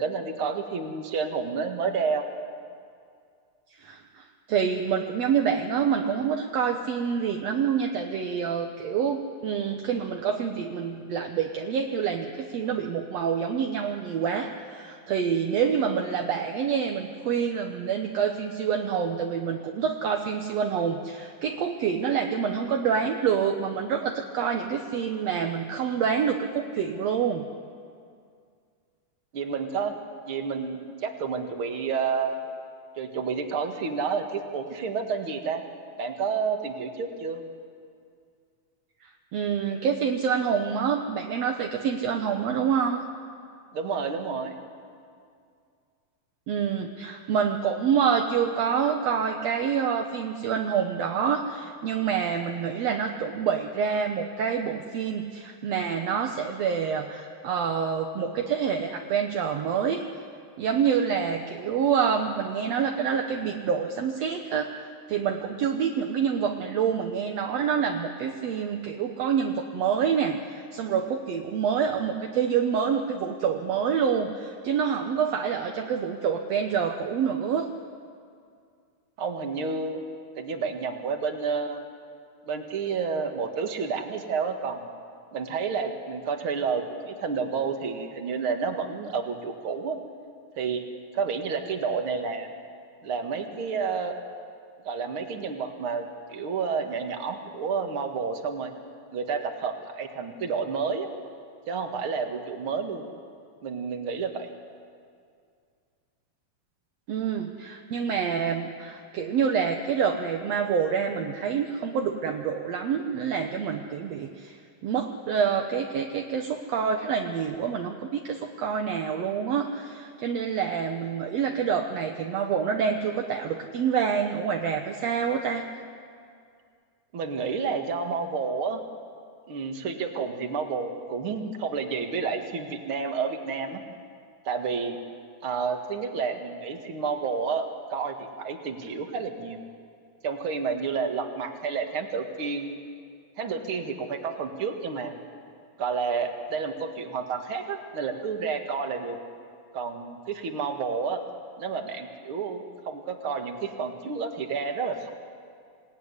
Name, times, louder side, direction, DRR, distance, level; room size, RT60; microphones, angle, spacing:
voice 1, 0.0-2.3 29.3-29.9 30.3-32.4 33.0-35.6 36.0-37.4 43.7-44.6 79.2-80.0 80.4-81.8 82.5-84.8 85.3-90.0 90.6-90.8 91.1-92.5 93.0-94.2 94.8-96.1 96.3-98.7 99.1-101.1 101.7-103.1 103.6-104.5 127.1-128.8 129.5-133.8 134.5-135.0 135.4-139.6 140.2-142.7 143.4-145.1 145.8-149.2 149.7-151.2 151.6-155.1, right 5 dB, 50° right, 5 dB, 2.4 m, -30 dB
voice 2, 3.8-27.5 39.0-43.0 46.5-60.1 60.6-64.7 65.1-77.7 107.1-114.6 114.8-125.7, right 7 dB, 65° right, 3 dB, 2.1 m, -27 dB
27.5 x 18.5 x 9.8 m, 2.2 s
omnidirectional pair, 3.5 m